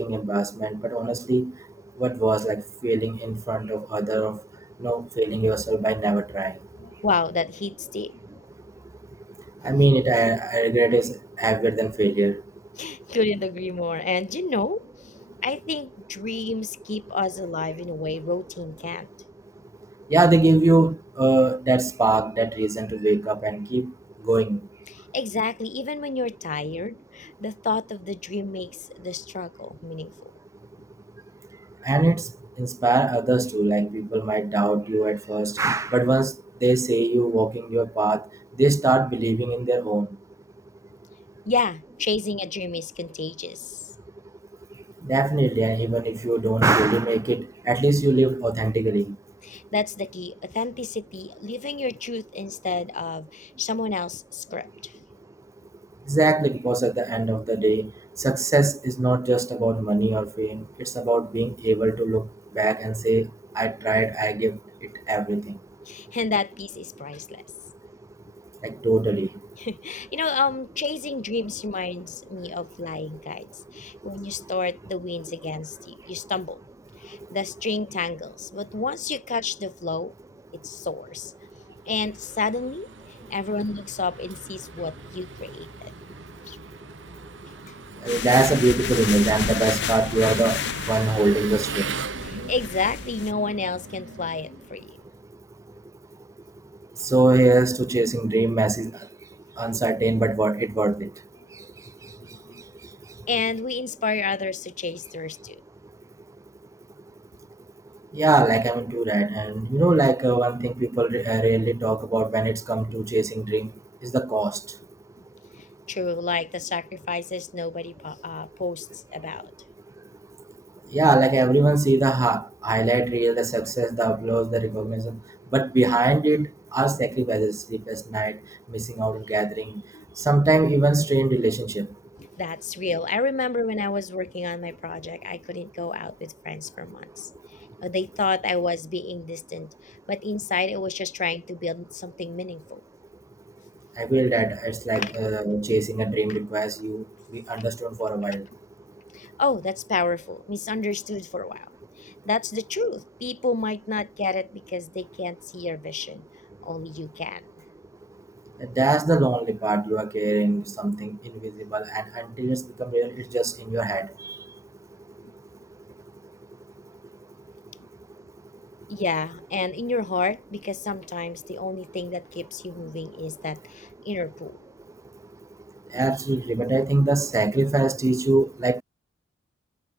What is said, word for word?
embarrassment, but honestly, what was like failing in front of other of you know failing yourself by never trying. Wow, that hits deep. I mean, it I, I regret is heavier than failure. Couldn't agree more. And you know, I think dreams keep us alive in a way routine can't. Yeah, they give you uh, that spark, that reason to wake up and keep going. Exactly. Even when you're tired, the thought of the dream makes the struggle meaningful. And it's inspire others too. Like people might doubt you at first, but once they say you walking your path, they start believing in their own. Yeah, chasing a dream is contagious. Definitely, and even if you don't really make it, at least you live authentically. That's the key. Authenticity, living your truth instead of someone else's script. Exactly, because at the end of the day, success is not just about money or fame. It's about being able to look back and say, "I tried. I gave it everything." And that piece is priceless. Like totally. You know, um, chasing dreams reminds me of flying kites. When you start, the wind's against you. You stumble, the string tangles, but once you catch the flow, it soars. And suddenly, everyone looks up and sees what you created. I mean, that's a beautiful image, and the best part, you are the one holding the strings. Exactly, no one else can fly it for you. So here's to chasing dream message, uncertain but worth it worth it. And we inspire others to chase theirs too. Yeah, like I'm into that, and you know, like uh, one thing people re- uh, rarely talk about when it's come to chasing dream is the cost. True, like the sacrifices nobody po- uh, posts about. Yeah, like everyone see the hi- highlight reel, the success, the applause, the recognition, but behind it are sacrifices, sleepless night, missing out on gathering, sometimes even strained relationship. That's real. I remember when I was working on my project, I couldn't go out with friends for months. Uh, They thought I was being distant, but inside I was just trying to build something meaningful. I feel that it's like uh, chasing a dream requires you be understood for a while. Oh, that's powerful. Misunderstood for a while. That's the truth. People might not get it because they can't see your vision. Only you can. That's the lonely part. You are carrying something invisible, and until it's become real, it's just in your head. Yeah, and in your heart, because sometimes the only thing that keeps you moving is that inner pull. Absolutely, but I think the sacrifice teach you like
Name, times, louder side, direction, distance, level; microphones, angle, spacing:
voice 1, 0.0-1.5 2.0-4.4 4.8-6.5 9.6-12.4 20.1-23.9 24.3-24.6 31.8-32.2 32.6-36.3 36.6-38.2 38.6-40.1 45.1-49.2 56.1-57.9 58.2-60.6 61.0-62.2 62.6-63.3 63.6-64.6 65.1-65.5 68.6-69.3 88.0-90.6 90.9-91.8 97.0-98.9 99.6-101.1 108.2-113.7 114.1-114.6 120.9-125.1 125.5-127.6 127.9-128.4 128.7-129.6 130.2-131.9 144.0-147.0 147.5-148.4 158.8-161.1 161.7-164.4 175.9-178.8, right 2 dB, 15° right, 0.4 m, -22 dB
voice 2, 6.8-8.2 12.8-19.1 24.9-28.7 29.0-30.3 41.5-43.8 49.5-55.0 65.9-67.4 69.6-76.6 77.0-80.1 80.5-81.3 81.9-82.9 83.3-85.9 86.5-86.6 92.2-95.0 102.3-102.6 103.2-105.6 115.9-118.9 119.1-119.5 129.9-130.0 132.2-137.3 137.8-142.8 144.9-145.1 149.1-151.7 152.0-156.3 156.6-157.4 168.9-174.6, left 4 dB, 40° left, 1.4 m, -29 dB
Engine, 81.5-95.0, right 4 dB, 75° right, 3.0 m, -39 dB
sound 1, 88.0-93.3, left 6 dB, 65° left, 1.1 m, -30 dB
head